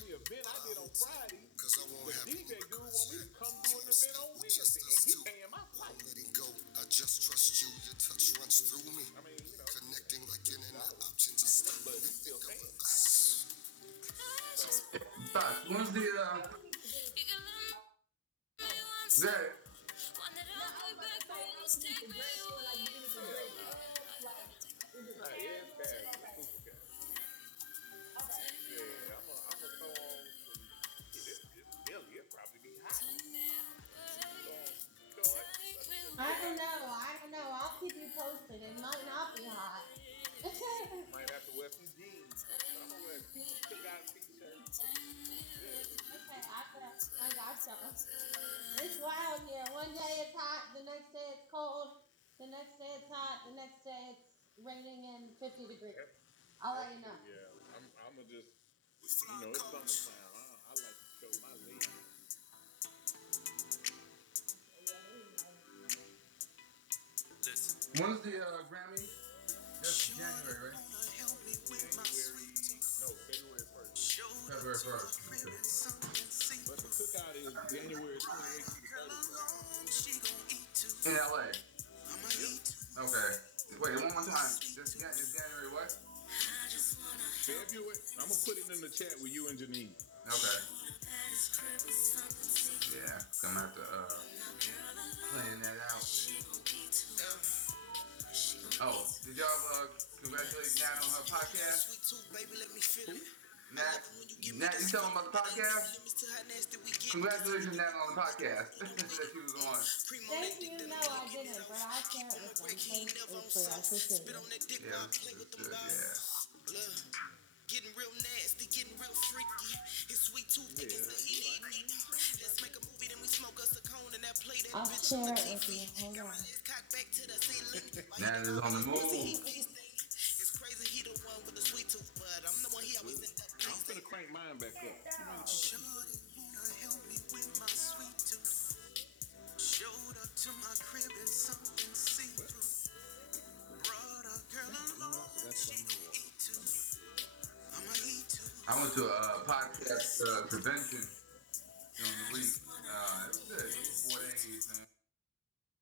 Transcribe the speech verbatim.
the event I did on Friday, the D J dude want me to come do an event on Wednesday, and he paying my flight. Letting go, I just trust you. Your touch runs through me. I mean, you know, connecting like in and out options are stuck, but it's still paying. Tá, when's the uh? Zach. I don't know, I don't know. I'll keep you posted. It might not be hot. Might have to wear some jeans. I'm gonna wear a t-shirt. Okay, I got, I got something. It's wild here. One day it's hot, the next day it's cold, the next day it's hot, the next day it's raining and fifty degrees. I'll let you know. Yeah, I'm, I'm gonna just, you know, it's summertime. I, I like to show my legs. When's the uh, Grammy? That's January, right? January, no, February first. February first. Okay. But the cookout is January twenty-eighth to thirtieth. In L A? Yep. Okay. Wait, one more time. This is January what? February. I'm going to put it in the chat with you and Janine. Okay. Yeah, I'm going to have to uh, plan that out. Oh, did y'all uh, congratulate Nat on her podcast? Nat, Nat, you tell them about the podcast? Congratulations, Nat, on the podcast that she was on. Thank you. No, I didn't, but I can't with them. Thank you. I appreciate it. Yeah, it's good, yeah. Getting real nasty, getting real freaky. It's sweet tooth thick as a eat. Let's make a movie, then we smoke us a cone and that play that I'll bitch on the T V. Hold on. Nat is on the move. It's crazy he the one with the sweet tooth, but I'm the one he always end up pleasing. I'm gonna crank mine back up. Shorty wanna help me with my sweet tooth. Showed up to my crib and something see-through. Brought a girl along, she gon' eat too. I went to a uh, podcast uh, convention during the week. Uh, it was good. Four days, man.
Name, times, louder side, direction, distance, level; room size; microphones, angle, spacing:
voice 1, 0.0-1.5 2.1-6.0 9.1-10.2 10.5-11.1 11.7-12.8 14.6-14.8 23.2-24.0 24.2-24.4 24.9-26.9 28.7-30.7 31.1-33.1 34.3-35.5 35.7-36.9 41.0-44.8 45.6-46.5 55.9-58.5 59.3-61.9 67.8-68.1 71.7-73.9 76.6-79.4 82.3-82.5 83.8-84.1 87.4-90.0 101.3-101.4 102.2-102.3 103.0-103.2 107.3-107.6 119.2-119.3 119.6-119.7 120.7-122.8 127.7-128.0 132.8-133.3 133.6-135.4 135.8-136.5 142.3-142.5 142.8-143.8 144.7-146.2 146.6-147.1 150.5-151.0 152.2-153.0 153.7-153.8, left 4 dB, 55° left, 0.9 m, -51 dB
voice 2, 3.6-4.0 4.5-5.0 6.3-6.5 6.9-7.7 8.2-8.6 11.2-11.8 12.8-13.4 14.2-14.7 15.4-15.6 17.3-17.7 18.6-19.4 20.2-21.5 21.9-22.9 34.1-34.3 35.9-36.0 59.3-59.7 69.8-70.4 74.0-74.3 76.1-76.5 78.2-78.3 79.1-79.6 79.9-80.3 80.8-80.9 82.2-82.5 86.3-86.7 90.3-90.6 91.1-91.3 91.6-91.8 92.6-92.7 94.6-94.7 95.2-95.5 96.1-96.4 96.7-96.8 97.2-97.3 98.3-98.5 102.3-102.6 103.8-104.0 104.4-104.5 104.8-104.9 105.4-105.5 106.3-107.1 109.1-109.2 109.8-109.9 110.2-110.5 111.9-112.2 112.6-114.1 114.7-115.3 115.7-115.9 116.7-116.9 117.1-117.3 117.7-118.5 118.7-118.8 119.2-119.3 119.6-120.0 121.3-121.8 122.2-122.3 122.6-122.7 123.3-123.7 123.9-124.7 125.0-125.8 126.7-127.0 127.4-127.8 128.5-128.6 129.1-129.6 130.2-130.3 130.6-131.4 131.7-131.8 132.3-132.4 132.7-133.0 133.6-133.7 135.5-135.7 137.6-137.9 139.6-139.9 140.9-141.0 141.4-141.5 142.0-142.2 143.8-144.1 144.6-145.2 145.6-145.7 147.9-148.2 152.0-152.4, left 14 dB, 90° left, 0.8 m, -36 dB
voice 3, 15.0-16.6 19.2-19.6 67.9-69.2 69.8-70.8 74.5-76.2 77.5-77.9 78.3-78.9 79.3-79.5 81.0-81.6 83.0-86.4 90.3-90.6 92.9-94.6 95.2-96.1 97.5-98.4 98.8-101.9 103.7-104.1 104.4-106.0 107.1-109.9 114.8-116.2 119.0-119.9 128.2-129.4 148.7-151.1 152.0-152.5 152.9-154.9, right 6 dB, 80° right, 0.6 m, -39 dB
voice 4, 15.8-17.1 17.7-17.8 18.6-18.8 20.5-24.5 24.9-26.4 28.1-28.5 35.0-35.2 43.3-44.0 44.3-44.9 64.5-65.6 134.7-135.7 137.8-138.1 150.3-150.6, right 2 dB, 50° right, 3.5 m, -51 dB
voice 5, 36.2-39.8 40.4-41.1 46.1-46.9 47.2-47.9 48.7-51.9 52.4-54.2 54.6-55.9 56.6-57.2 110.3-114.4 124.7-126.5 128.9-129.6, right 1 dB, 20° right, 2.0 m, -44 dB
14.0 x 13.0 x 5.9 m
head